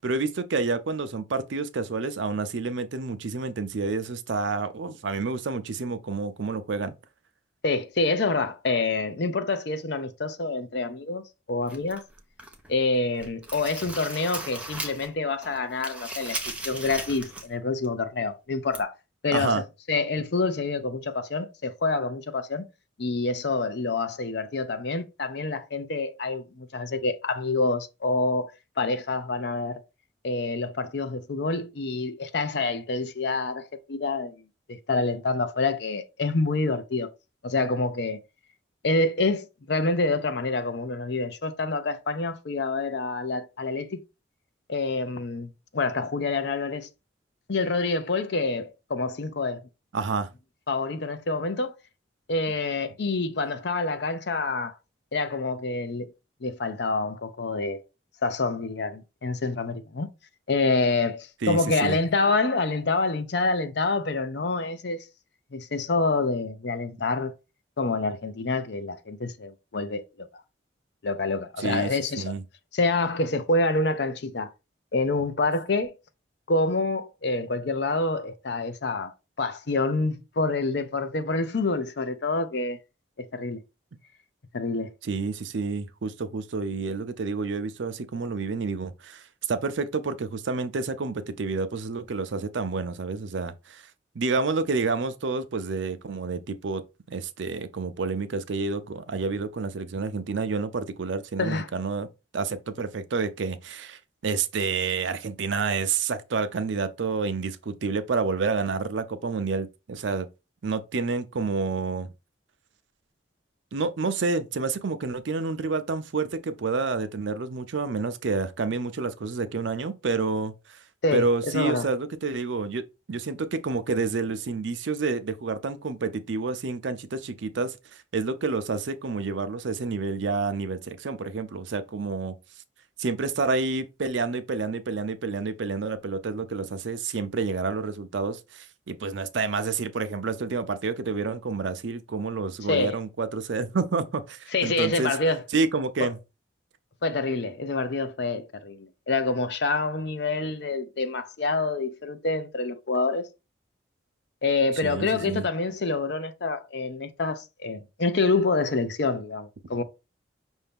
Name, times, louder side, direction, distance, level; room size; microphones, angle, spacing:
voice 1, 0.0-6.9 19.3-19.6 49.9-50.3 61.4-62.0 71.6-72.4 85.0-93.8 94.1-96.8 97.1-102.1 102.3-110.3 110.6-112.1 113.7-120.8 121.1-122.8 123.1-127.8 128.1-132.3 133.0-145.1 145.5-146.2 154.8-155.5, right 4 dB, 75° right, 0.5 m, -29 dB
voice 2, 7.6-12.0 12.7-16.4 16.6-18.9 19.2-19.6 19.9-22.6 23.0-28.5 28.8-29.8 30.2-34.3 34.7-37.1 37.4-38.2 38.8-44.0 44.7-46.9 47.5-49.6 50.7-51.7 52.3-54.7 55.1-56.1 56.4-57.8 58.2-60.1 60.5-65.0 65.5-67.3 67.8-70.3 71.0-72.3 72.7-74.5 74.9-75.9 76.5-79.1 79.4-82.8 83.2-83.6 84.5-84.9 101.4-101.7 121.0-121.3 121.5-121.9 142.7-143.0 144.5-145.4 147.0-153.3 154.4-159.8, left 3 dB, 60° left, 0.6 m, -27 dB
sound 1, 11.7-12.7 13.1-15.1 15.4-17.5 17.8-17.9 18.7-18.8, right 2 dB, 5° right, 0.6 m, -37 dB
5.6 x 2.7 x 3.5 m
head